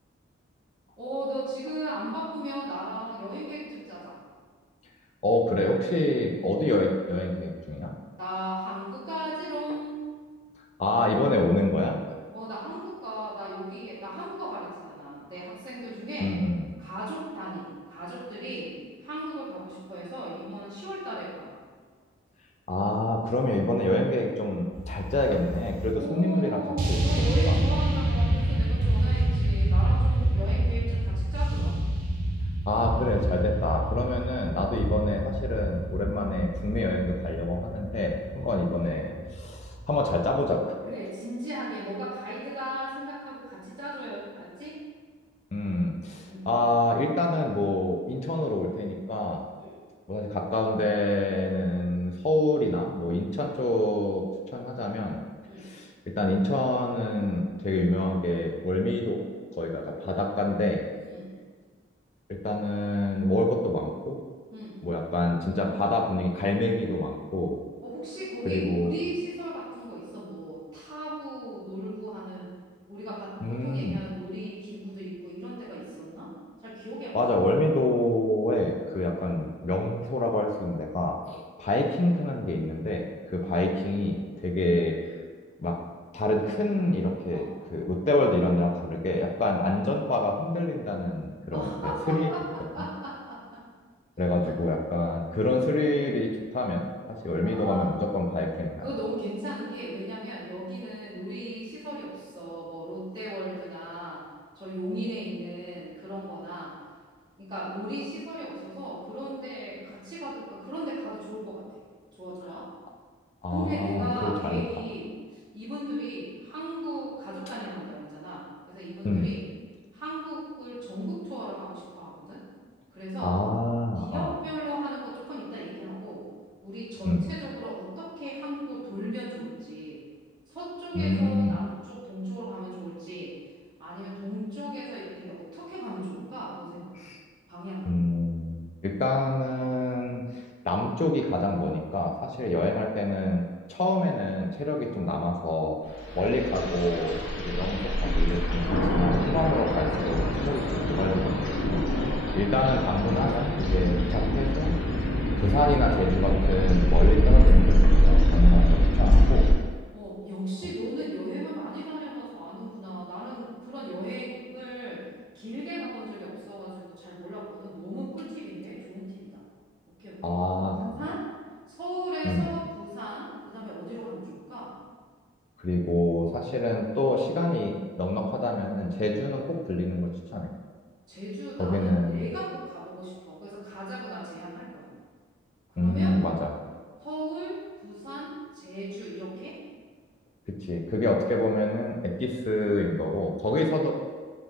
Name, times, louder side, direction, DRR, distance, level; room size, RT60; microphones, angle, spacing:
voice 1, 1.0-4.2 8.2-10.0 12.3-16.3 16.8-18.7 19.0-21.5 26.0-31.8 34.1-34.3 34.7-34.9 38.4-38.5 40.9-44.8 46.3-46.6 49.6-49.7 55.4-55.7 61.0-61.3 64.5-64.8 65.7-65.8 67.8-72.5 72.9-76.3 76.6-77.3 83.4-83.7 87.3-87.5 91.5-92.4 92.7-93.6 94.4-94.5 97.1-97.9 98.8-104.2 104.5-106.7 107.4-111.8 112.2-112.7 113.5-119.4 119.9-122.4 122.9-123.3 123.9-126.2 126.6-130.0 130.5-133.3 133.8-137.1 137.5-137.9 142.4-142.6 144.8-144.9 146.0-146.2 147.3-147.5 151.9-152.2 159.9-165.0 165.3-169.4 170.0-170.2 170.6-171.2 171.7-174.7 181.1-184.9 185.7-186.2 187.0-189.6, right 1 dB, 20° right, -11 dB, 0.9 m, -36 dB
voice 2, 5.2-7.9 10.8-12.0 16.2-16.7 22.7-26.6 26.9-27.6 32.7-40.8 45.5-49.4 50.1-54.2 54.5-55.2 55.6-55.9 56.2-59.2 59.6-60.8 62.3-64.2 64.8-67.6 68.5-68.9 73.4-74.0 77.1-85.0 85.6-85.8 86.1-92.3 94.2-98.8 113.4-114.6 119.0-119.3 123.2-124.3 127.0-127.2 130.9-131.5 137.0-137.2 137.8-145.8 146.1-154.8 155.4-159.5 170.2-171.0 172.2-172.5 175.6-177.7 178.0-180.5 181.6-182.2 185.8-186.5 190.7-193.9, left 1 dB, 35° left, 2 dB, 0.3 m, -27 dB
sound 1, 24.7-25.9 26.8-40.5, right 1 dB, 45° right, 0.4 m, -27 dB
sound 2, 146.1-159.5, equal, 75° left, 0.6 m, -22 dB
3.4 x 2.9 x 3.7 m, 1.5 s
head